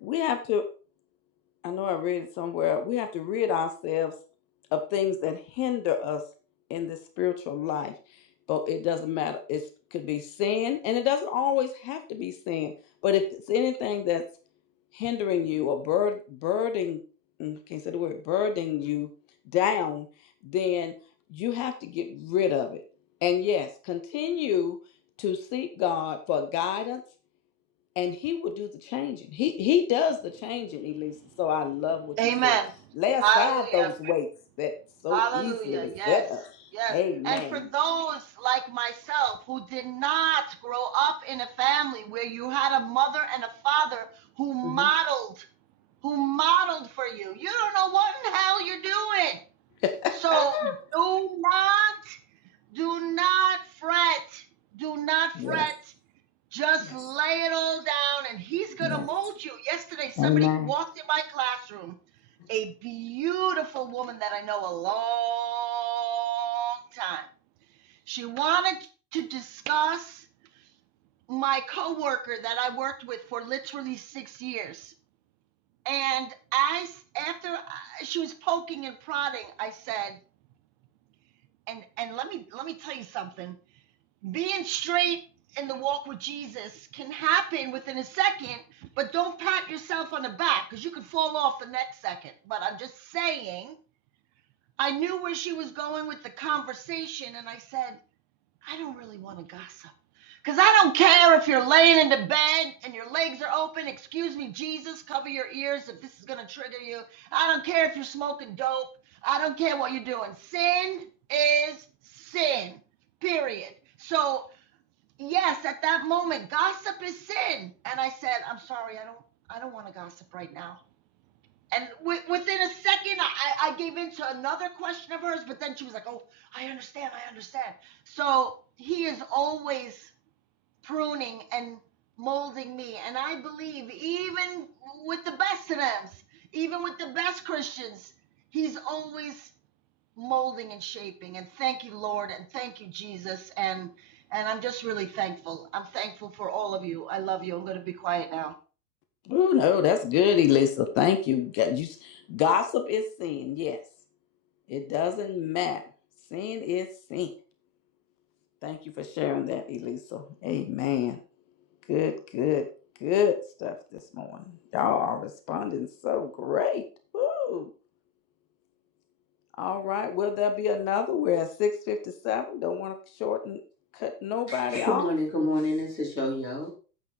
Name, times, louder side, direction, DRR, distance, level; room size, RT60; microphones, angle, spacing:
voice 1, 0.0-0.6 1.6-4.1 4.7-6.2 6.7-7.9 8.5-12.7 13.0-14.2 14.9-17.0 17.4-19.1 19.5-20.1 20.4-20.9 21.3-22.8 23.2-24.8 25.2-27.0 28.0-32.2 32.4-32.6 33.0-34.3 34.6-34.7 35.0-36.5 36.9-37.7 44.6-44.9 49.8-50.7 55.4-55.6 58.8-59.1 60.2-60.7 149.2-153.8 154.7-155.8 156.3-157.3 158.6-161.2 161.9-162.7 163.0-166.8 167.1-167.7 169.6-173.6 173.9-175.1, left 9 dB, 30° left, 9 dB, 0.9 m, -27 dB
voice 2, 32.2-32.7 33.2-33.9 35.1-36.2 36.7-36.9 37.2-44.1 44.4-45.5 46.0-49.4 50.2-50.6 50.9-52.2 52.7-54.4 54.7-55.7 56.5-61.9 62.5-67.3 68.1-70.2 71.3-74.9 75.9-80.2 81.7-83.6 84.2-85.2 85.5-88.6 89.0-93.7 94.8-98.0 98.6-99.9 100.3-108.9 109.2-111.0 111.3-111.8 112.2-112.8 113.2-113.7 114.0-114.4 115.2-119.2 119.5-120.8 121.7-126.2 126.5-128.5 128.8-130.0 130.8-131.8 132.2-136.1 136.5-138.1 138.5-139.5 140.2-143.9 144.3-148.5, right 11 dB, 25° right, 11 dB, 0.6 m, -28 dB
voice 3, 174.5-176.7, left 1 dB, 80° left, -2 dB, 4.5 m, -28 dB
8.9 x 6.0 x 4.6 m, 0.35 s
figure-of-eight pair, 100°, 49 cm